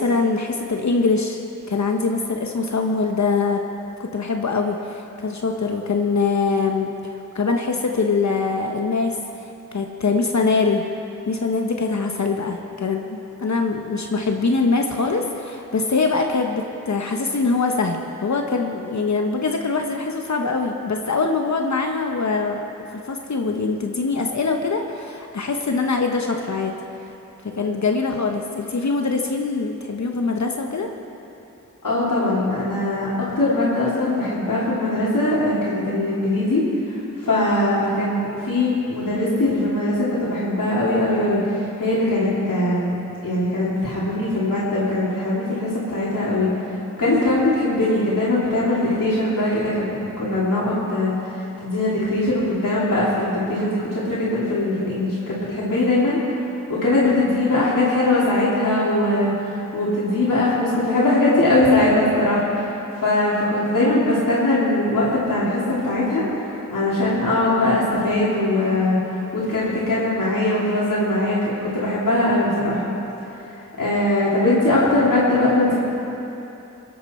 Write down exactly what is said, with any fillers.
مثلا حصة الانجليش كان عندي مستر اسمه صامويل، ده كنت بحبه قوي، كان شاطر. وكان وكمان حصة الماس كانت ميس منال. ميس منال دي كانت عسل بقى، كانت انا مش محبين الماس خالص، بس هي بقى كانت بتحسسني ان هو سهل. هو كان يعني لما باجي اذاكر لوحدي بحسه صعب قوي، بس اول ما بقعد معاها وفي الفصل وتديني اسئله وكده احس ان انا ايه ده شاطره عادي. فكانت جميله خالص. انتي في مدرسين تحبيهم في المدرسه وكده؟ اه طبعا، انا اكتر ماده اصلا بحبها في المدرسه كانت الانجليزي. فكان في مدرستي في المدرسه كنت بحبها قوي قوي، هي اللي كانت يعني كانت بتحببني في الماده وكانت بتحببني في الحصه بتاعتها قوي، وكانت كمان بتحبني. كانت دايما بتعمل ديكتيشن بقى كده، كنا بنقعد تدينا ديكتيشن وبنتعامل بقى في الديكتيشن دي. كنت شاطره جدا في الانجليش، كانت بتحبني دايما، وكانت بتديني بقى حاجات حلوه ساعتها وبتديني بقى فلوس. كنت بحب الحاجات دي قوي ساعتها الصراحه. فكنت دايما بستنى الوقت بتاع الحصه بتاعتها علشان اقعد بقى استفاد، وكانت بتتكلم معايا وتهزر معايا. كنت بحبها قوي بصراحه. آه طب انتي اكتر ماده بقى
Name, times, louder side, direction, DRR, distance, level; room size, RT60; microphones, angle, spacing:
voice 1, 0.0-1.4 1.7-3.6 4.0-9.2 9.7-10.8 11.2-22.6 22.9-26.7 27.4-30.9, left 4 dB, 60° left, 3 dB, 0.8 m, -23 dB
voice 2, 31.8-33.1 33.4-43.0 43.2-46.5 47.0-51.1 51.6-56.2 56.7-66.2 66.7-72.9 73.8-75.8, left 2 dB, 90° left, -9 dB, 2.6 m, -21 dB
21.5 x 8.7 x 4.2 m, 2.9 s
wide cardioid pair, 70°, 32 cm